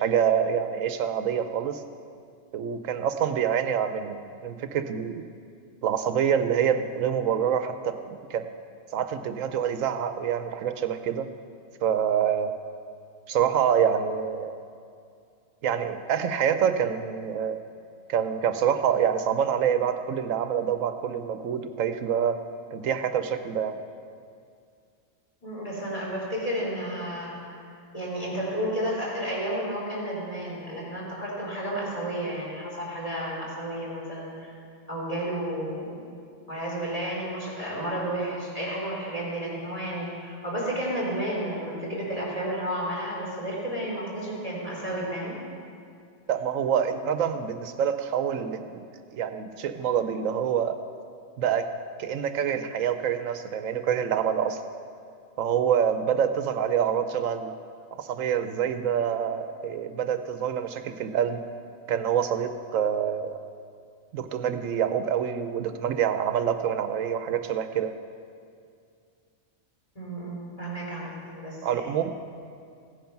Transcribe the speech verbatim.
حاجة يعني عيشة عادية خالص، وكان أصلا بيعاني من من فكرة العصبية اللي هي غير مبررة. حتى كان ساعات في الانترفيوهات يقعد يزعق ويعمل حاجات شبه كده. ف بصراحة يعني يعني آخر حياتها كان كان كان بصراحة يعني صعبان عليا بعد كل اللي عمله ده وبعد كل المجهود والتاريخ ده تنتهي حياتها بالشكل ده يعني. مم، بس انا بفتكر ان يعني انت بتقول كده في اخر ايامه ان هو كان ندمان، لكن انا افتكرت إن حاجه مأساويه، يعني حصل حاجه مأساويه مثلا، او جاله والعياذ بالله يعني مشط مرض وحش، اي حاجه من الحاجات دي. لكن هو يعني هو بس كان ندمان من فكره الافلام اللي هو عملها، بس غير كده يعني ما اعتقدش انه كان مأساوي، فاهم؟ لا، ما هو الندم بالنسبة له تحول ل- يعني شيء مرضي، اللي هو بقى كأنه كاره الحياة وكاره نفسه، فاهم يعني كاره اللي عمله أصلا. فهو بدأت تظهر عليه أعراض شبه العصبية الزايدة. إيه، بدأت تظهر له مشاكل في القلب. كان هو صديق آه، دكتور مجدي يعقوب قوي، ودكتور مجدي عمل له أكتر من عملية وحاجات شبه كده. امم فاهمك عامه، بس على العموم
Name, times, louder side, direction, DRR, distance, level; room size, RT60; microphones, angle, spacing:
voice 1, 0.0-1.8 2.5-5.2 5.8-8.5 8.9-11.3 11.8-12.5 13.3-14.6 15.6-17.6 18.1-22.4 22.7-23.8 46.3-48.8 49.1-50.8 51.4-51.7 52.0-54.6 55.4-57.5 58.0-61.4 61.9-63.4 64.1-67.9 71.6-72.1, right 8 dB, 80° right, 9 dB, 1.0 m, -26 dB
voice 2, 25.4-27.6 27.9-34.5 34.9-35.9 36.5-45.3 69.9-72.1, right 1 dB, 25° left, -6 dB, 4.0 m, -32 dB
16.0 x 9.4 x 5.8 m, 2.4 s
omnidirectional pair, 1.4 m